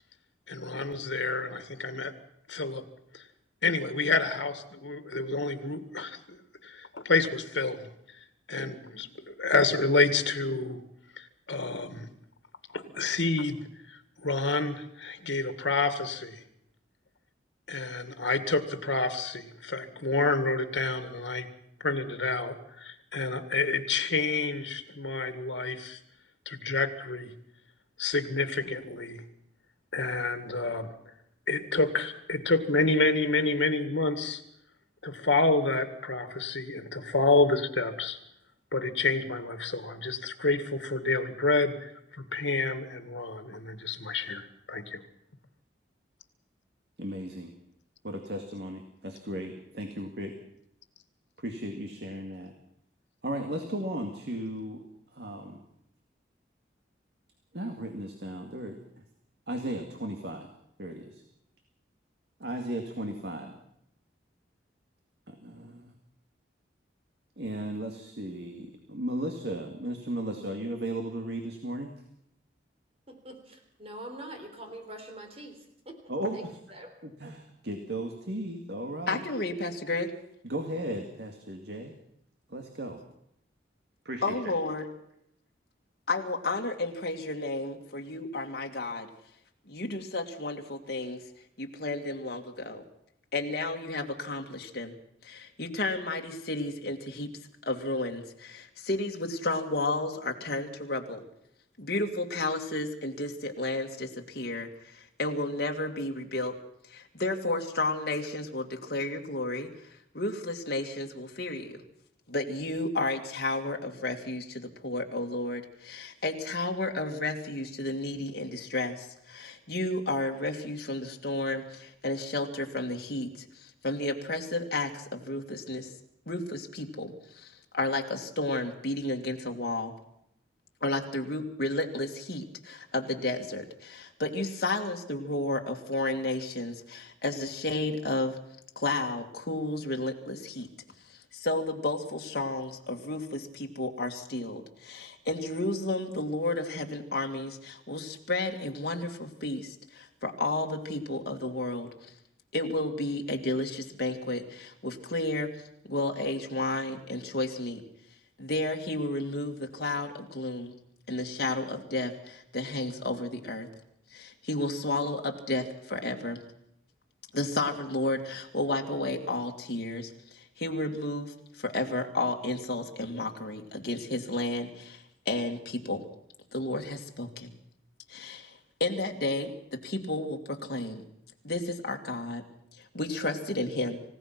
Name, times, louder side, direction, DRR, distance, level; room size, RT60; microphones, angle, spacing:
voice 1, 0.5-2.1 2.5-2.8 3.1-3.2 3.6-7.9 8.5-10.8 11.2-12.1 12.7-13.6 14.2-16.4 17.7-21.5 21.8-26.0 26.5-27.3 28.0-29.2 29.9-30.9 31.5-34.4 35.0-38.2 38.7-45.0, left 3 dB, 85° left, 9 dB, 2.0 m, -28 dB
voice 2, 47.0-47.5 48.0-50.4 51.4-52.5 53.2-54.8 55.1-55.6 57.5-58.8 59.5-60.5 60.8-61.2 62.4-63.5 65.3-65.9 67.4-71.9 76.1-76.6 77.0-79.2 80.4-81.9 82.5-83.0 84.0-84.5, right 1 dB, 60° right, 4 dB, 2.1 m, -36 dB
voice 3, 73.1-75.6 75.9-76.0 76.3-76.4 76.7-76.9, right 1 dB, 35° right, 5 dB, 3.9 m, -44 dB
voice 4, 79.1-80.1 84.2-84.9 86.1-89.1 89.7-91.2 91.6-92.8 93.3-94.9 95.2-97.3 97.6-101.3 101.8-106.5 106.9-109.7 110.1-111.8 112.3-125.9 126.3-129.9 130.8-138.4 138.8-140.7 141.1-152.1 152.5-155.5 155.9-157.8 158.4-160.7 161.1-163.7 164.1-166.4 167.3-176.0 176.5-177.5 178.1-181.0 181.4-182.4 182.9-184.0, left 2 dB, 60° left, 2 dB, 2.4 m, -32 dB
28.0 x 16.5 x 6.0 m, 0.75 s
head